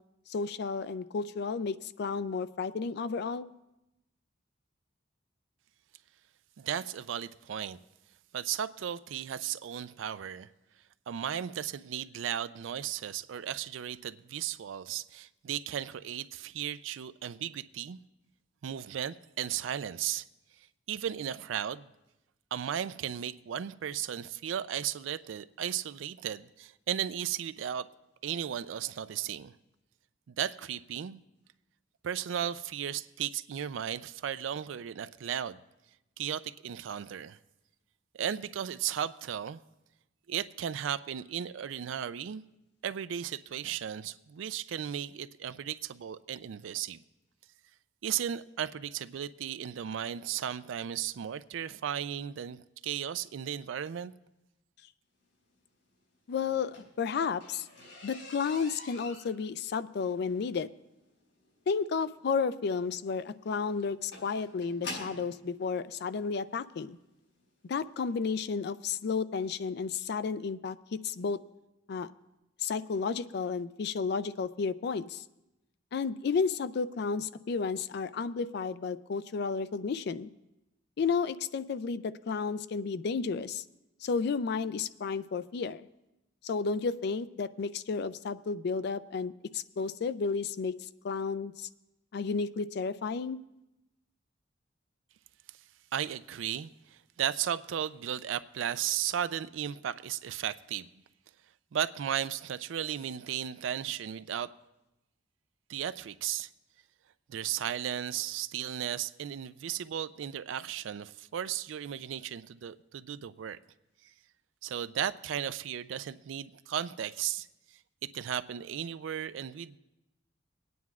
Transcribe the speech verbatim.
social and cultural makes clown more frightening overall? That's a valid point. But subtlety has its own power. A mime doesn't need loud noises or exaggerated visuals. They can create fear through ambiguity, movement, and silence. Even in a crowd, a mime can make one person feel isolated, isolated and uneasy without anyone else noticing. That creeping, personal fear sticks in your mind far longer than a loud, chaotic encounter. And because it's subtle, it can happen in ordinary, everyday situations, which can make it unpredictable and invasive. Isn't unpredictability in the mind sometimes more terrifying than chaos in the environment? Well, perhaps, but clowns can also be subtle when needed. Think of horror films where a clown lurks quietly in the shadows before suddenly attacking. That combination of slow tension and sudden impact hits both uh, psychological and physiological fear points. And even subtle clowns' appearance are amplified by cultural recognition. You know instinctively that clowns can be dangerous, so your mind is primed for fear. So don't you think that mixture of subtle build-up and explosive release makes clowns uh, uniquely terrifying? I agree that subtle build-up plus sudden impact is effective, but mimes naturally maintain tension without theatrics. Their silence, stillness, and invisible interaction force your imagination to, the, to do the work. So that kind of fear doesn't need context. It can happen anywhere and with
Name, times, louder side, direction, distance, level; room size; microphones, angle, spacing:
voice 1, 0.3-3.5 56.3-57.7 58.0-60.7 61.7-67.0 67.7-71.4 71.9-72.1 72.6-75.2 75.9-80.3 81.0-83.6 84.0-85.8 86.4-90.7 91.0-91.7 92.1-93.4, left 5 dB, 55° left, 0.3 m, -32 dB
voice 2, 6.6-7.8 8.3-10.5 11.1-18.0 18.6-20.3 20.9-21.9 22.5-27.9 28.2-29.5 30.3-31.2 32.0-35.6 36.2-37.4 38.2-39.6 40.3-42.4 42.8-47.0 48.0-54.1 95.9-100.9 101.7-104.5 105.7-106.5 107.3-113.6 114.6-117.5 118.0-119.8, right 9 dB, 80° right, 0.4 m, -35 dB
sound 1, 56.5-65.3 66.2-66.3 66.9-67.1 67.4-67.5 67.8-67.9, left 2 dB, 80° left, 4.7 m, -46 dB
24.0 x 9.4 x 2.4 m
head